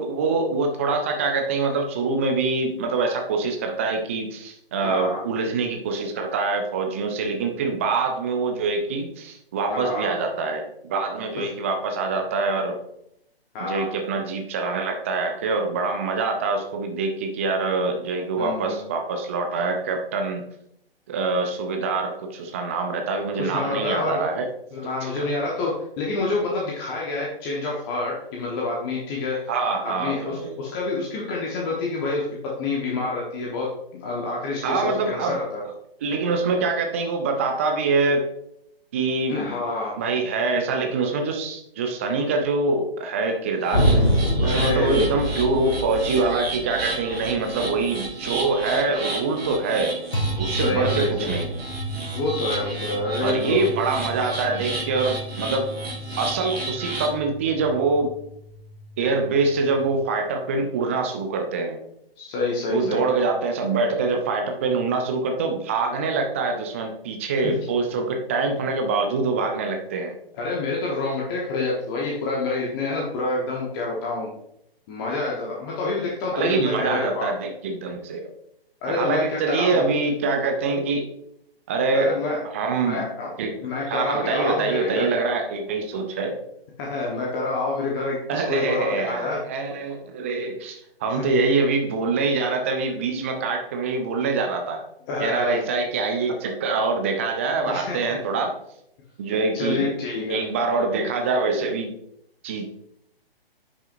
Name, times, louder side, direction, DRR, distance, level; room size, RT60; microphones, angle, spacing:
voice 1, 0.0-12.8 13.6-20.4 21.1-24.5 25.0-25.3 29.5-30.6 34.6-35.4 36.0-38.3 38.9-39.4 40.0-44.1 44.4-49.9 50.4-51.5 53.2-55.7 56.2-58.1 59.0-61.8 62.7-70.2 76.3-78.3 78.9-81.0 81.7-82.1 82.5-83.0 83.4-83.5 83.9-86.4 88.3-94.8 95.2-98.6 99.2-99.9 100.3-101.9 102.4-102.6, right 3 dB, 15° right, 4 dB, 0.4 m, -25 dB
voice 2, 4.8-5.2 9.7-10.2 11.4-11.5 13.5-13.9 18.4-18.8 23.4-24.2 24.7-29.5 29.8-32.2 32.6-33.7 34.0-35.6 39.3-40.0 44.4-45.1 50.5-51.3 52.1-53.6 62.2-63.1 67.4-67.5 67.9-68.1 70.4-74.3 74.9-77.3 78.8-79.8 81.9-82.4 82.8-83.3 83.6-85.1 86.8-89.4 91.2-91.3 95.1-95.6 97.6-98.0 99.5-100.4, left 3 dB, 25° left, -3 dB, 1.2 m, -27 dB
sound 1, 43.6-57.2, right 2 dB, 80° right, 2.3 m, -33 dB
sound 2, 43.7-48.8 50.1-60.1, equal, 65° left, 2.4 m, -29 dB
10.0 x 6.1 x 2.5 m, 0.78 s
figure-of-eight pair, 130°, 30 cm